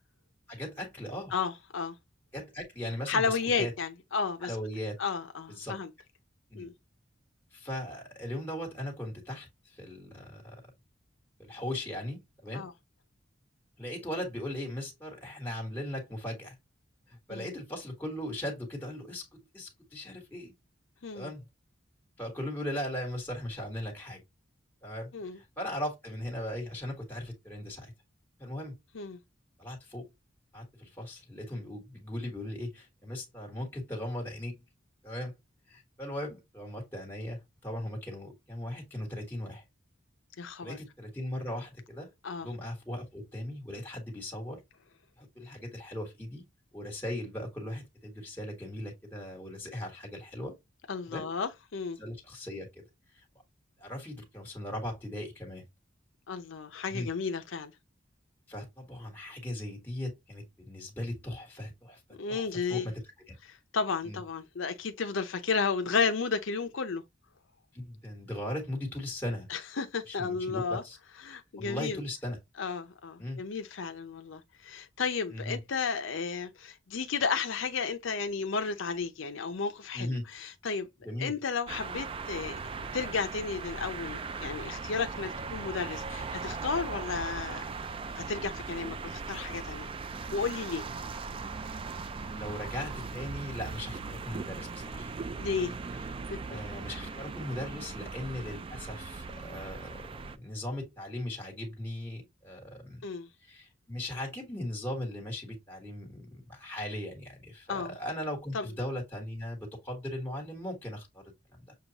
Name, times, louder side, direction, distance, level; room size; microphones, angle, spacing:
voice 1, 0.5-1.3 2.3-3.7 4.4-5.0 5.5-5.8 6.5-6.7 7.5-10.7 11.4-12.7 13.8-16.6 17.1-20.5 21.1-21.4 22.2-24.2 24.8-27.9 28.4-28.7 29.6-30.1 30.5-34.6 35.0-35.3 35.7-39.6 40.6-42.1 42.4-44.6 45.2-46.4 46.7-50.6 51.1-51.3 52.0-53.2 53.8-55.6 56.9-57.1 58.5-62.0 62.3-62.9 64.0-64.2 67.7-69.5 70.1-71.0 71.6-72.4 73.2-73.4 75.3-75.6 79.9-80.2 81.0-81.4 92.0-95.1 96.5-103.0 103.4-111.7, left 1 dB, 10° left, 1.5 m, -38 dB
voice 2, 1.3-1.9 3.1-4.5 5.0-5.9 6.5-6.7 12.5-12.7 17.3-17.5 21.0-21.3 25.1-25.4 28.9-29.2 40.4-40.8 42.2-42.5 50.9-52.0 56.3-57.7 62.2-62.9 63.5-67.0 69.5-70.8 71.2-72.0 72.6-80.9 81.2-82.6 82.9-87.6 88.2-89.9 90.3-90.9 95.4-95.7 96.3-96.4 103.0-103.3 107.7-107.9 108.5-108.7, left 5 dB, 70° left, 0.6 m, -33 dB
sound 1, 81.7-100.4, right 4 dB, 25° right, 0.3 m, -39 dB
6.6 x 2.3 x 2.9 m
head